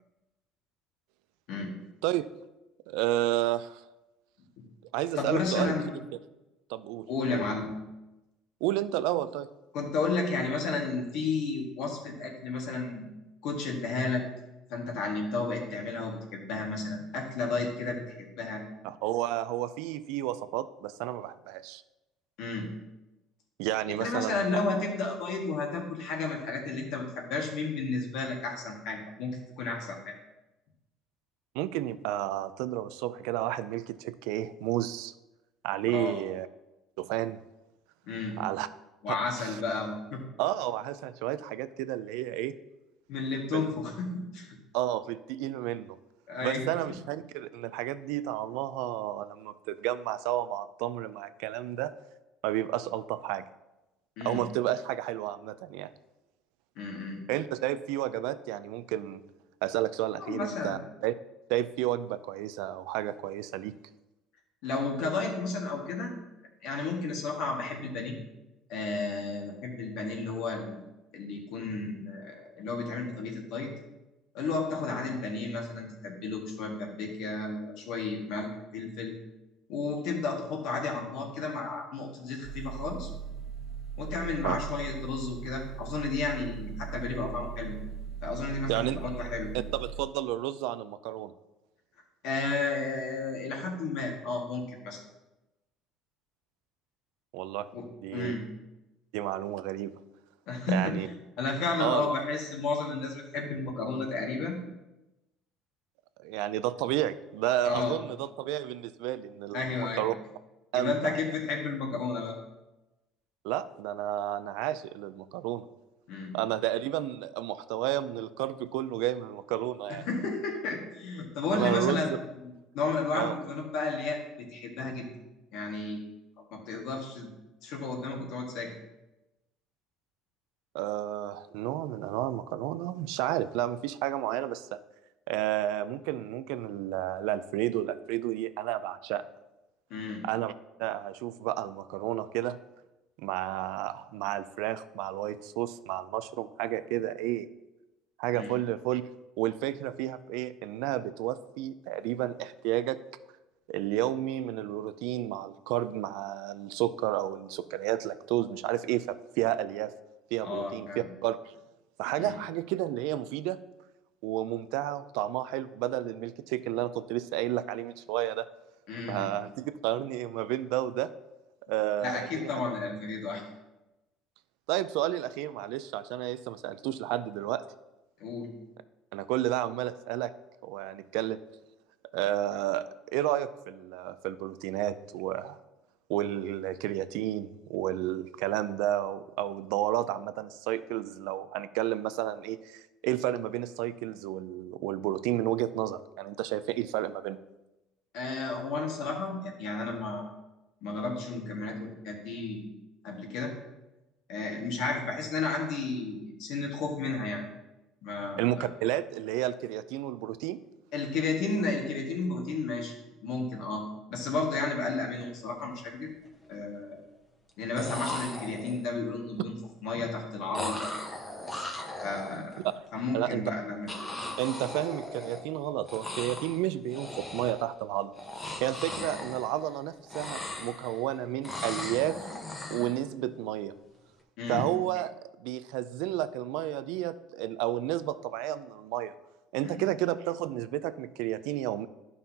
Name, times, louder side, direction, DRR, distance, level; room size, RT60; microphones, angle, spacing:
voice 1, 2.9-3.8 4.9-5.7 6.7-7.4 8.6-9.5 18.8-21.8 23.6-24.5 31.5-35.1 35.6-36.5 37.0-37.4 38.4-38.7 39.1-39.6 40.4-42.5 43.5-43.7 44.7-46.0 46.4-51.9 52.4-53.5 54.2-55.9 57.3-59.2 59.6-61.1 61.5-63.8 84.4-84.6 88.7-89.0 89.7-91.3 97.3-97.7 98.0-98.3 99.1-100.0 100.7-101.1 101.8-102.1 106.2-110.1 110.7-111.2 113.4-115.7 116.3-120.0 121.5-122.2 123.1-123.4 130.7-134.8 135.3-139.3 140.2-140.5 140.8-142.6 143.2-147.5 148.2-149.0 149.4-153.0 153.7-159.9 160.3-161.5 162.0-163.6 164.2-168.5 169.1-171.1 171.7-172.6 174.7-177.6 179.1-180.3 180.6-181.4 182.1-185.6 186.1-197.4 208.4-210.6 223.1-223.4 224.4-228.1 228.4-232.2 232.7-233.7 234.5-239.1 239.5-241.9, right 14 dB, 90° right, 14 dB, 0.3 m, -31 dB
voice 2, 5.1-6.0 7.1-7.7 9.7-13.1 13.4-14.3 14.7-18.6 22.4-22.7 24.0-30.1 35.9-36.2 38.1-38.4 39.0-40.2 43.1-44.6 46.3-46.6 54.2-54.4 56.8-57.2 60.3-60.8 64.6-66.1 66.6-68.2 68.7-70.8 71.1-73.7 74.3-79.1 79.7-83.1 84.0-87.8 88.2-89.5 92.2-95.0 97.7-97.8 98.1-98.4 100.5-101.0 101.4-104.6 107.6-108.0 109.5-110.1 110.7-112.4 116.1-116.3 119.9-122.1 122.4-125.1 125.5-126.0 126.5-127.3 127.6-128.7 139.9-140.2 148.3-148.6 160.4-161.1 162.2-162.4 168.9-169.3 172.0-173.4 178.2-178.5 198.1-200.3 200.8-202.7 203.0-203.5 204.3-207.4 208.0-208.7 210.9-212.9 213.2-216.1 216.5-217.0 217.6-219.5 219.8-220.9 222.0-222.5 222.9-223.9 228.9-229.1 234.4-234.7 239.6-239.8, left 3 dB, 75° left, 1 dB, 1.7 m, -32 dB
sound 1, 82.4-90.1, right 7 dB, 20° right, 1.8 m, -39 dB
sound 2, 215.3-215.5 215.9-216.5 217.5-217.6 217.8-219.0 220.5-222.7 223.9-225.6 225.8-226.6 226.9-227.7 228.1-229.8 230.0-231.1 231.4-233.0, left 1 dB, 15° left, 1.1 m, -38 dB
11.5 x 5.4 x 2.8 m, 0.99 s
cardioid pair, 115°, 0 cm